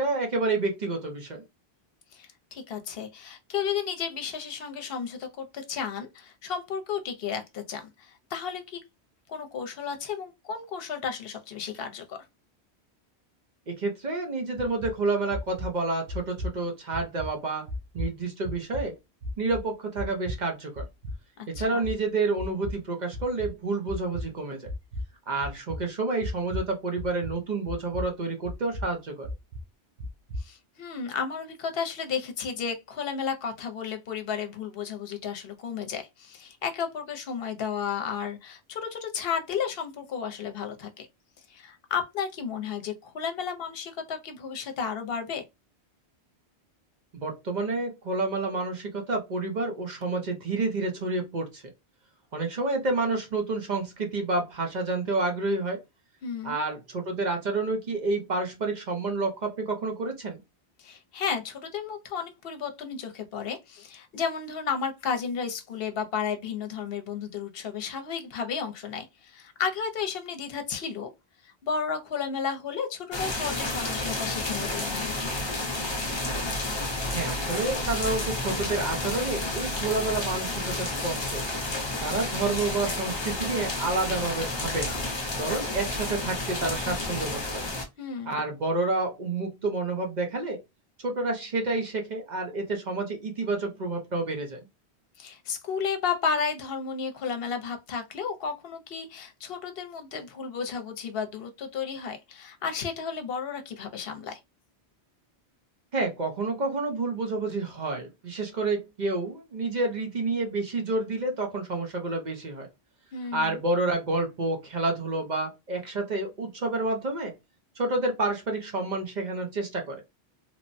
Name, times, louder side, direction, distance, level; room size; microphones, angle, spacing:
voice 1, 0.0-1.4 13.7-17.7 17.9-18.9 19.4-20.9 21.5-24.7 25.3-29.3 47.1-51.6 52.3-55.8 56.4-60.4 77.1-81.4 82.0-85.0 85.4-87.7 88.3-90.6 91.0-94.7 105.9-112.7 113.3-117.3 117.8-120.0, right 3 dB, 45° right, 0.7 m, -29 dB
voice 2, 2.1-8.8 9.3-12.2 21.4-21.8 30.4-41.1 41.5-45.4 56.2-56.6 60.8-71.1 71.4-75.2 88.0-88.3 95.2-104.4 113.1-113.6, left 6 dB, 65° left, 0.8 m, -33 dB
sound 1, 14.6-14.9 15.3-15.7 16.1-16.6 16.9-17.3 17.7-18.1 18.4-18.8 19.2-19.6 20.0-20.4 20.8-21.2 21.5-22.0 22.4-22.7 23.1-23.5 23.9-24.2 24.7-25.1 25.4-25.8 26.2-26.7 27.0-27.4 27.7-28.0 28.4-28.9 29.2-29.6 30.0-30.4, left 1 dB, 90° right, 0.9 m, -34 dB
sound 2, 73.1-87.9, left 2 dB, 30° left, 0.6 m, -31 dB
3.0 x 2.1 x 2.5 m
omnidirectional pair, 1.1 m